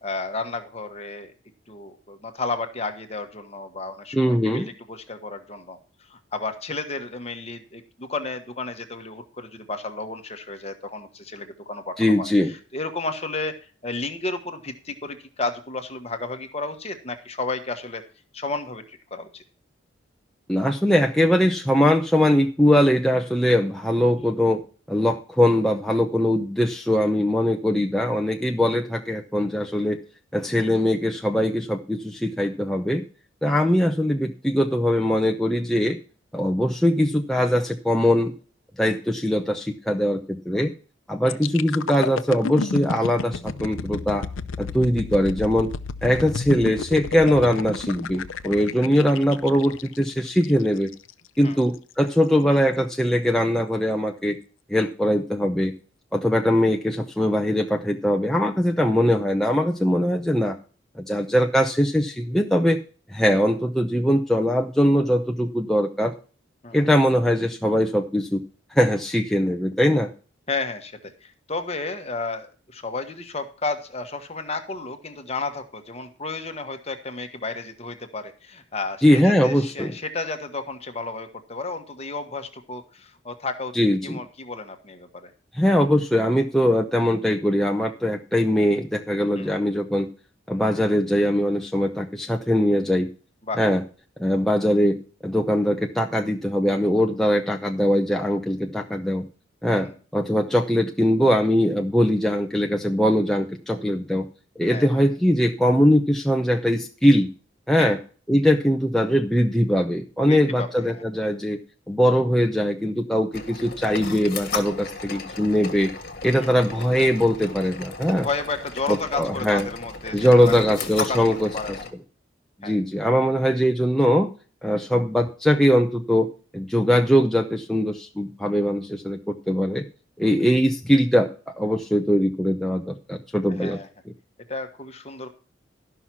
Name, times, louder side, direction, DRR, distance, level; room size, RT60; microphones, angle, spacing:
voice 1, 0.0-1.3 1.7-13.5 13.8-18.0 18.3-19.4 33.5-33.6 41.2-41.4 51.4-51.6 66.6-66.9 70.5-83.7 84.0-85.3 89.4-89.6 93.4-93.6 99.8-99.9 104.7-105.1 107.8-107.9 110.2-111.0 116.4-116.5 118.2-120.7 121.0-121.2 121.5-121.7 122.6-122.8 133.6-133.9 134.5-135.3, left 3 dB, 30° left, 7 dB, 1.2 m, -32 dB
voice 2, 4.1-4.7 12.0-12.5 20.5-24.6 24.9-30.0 30.3-33.0 33.4-36.0 36.3-38.3 38.8-40.7 41.1-44.3 44.6-45.7 46.0-50.9 51.4-54.4 54.7-55.7 56.1-60.6 61.0-62.8 63.1-66.1 66.7-68.4 68.7-70.1 79.0-79.9 83.8-84.2 85.5-90.1 90.5-93.1 93.6-93.8 94.2-99.3 99.6-104.3 104.6-107.3 107.7-108.0 108.3-111.6 111.9-115.9 116.2-118.3 118.9-119.7 120.1-121.5 122.6-124.3 124.6-126.3 126.5-129.8 130.2-131.3 131.6-133.8, equal, ahead, 1 dB, 0.7 m, -21 dB
sound 1, 41.3-51.1 51.6-51.8, left 4 dB, 85° left, 0.7 m, -32 dB
sound 2, 113.3-121.9, left 4 dB, 50° left, 1.6 m, -35 dB
13.0 x 5.8 x 6.0 m, 0.37 s
head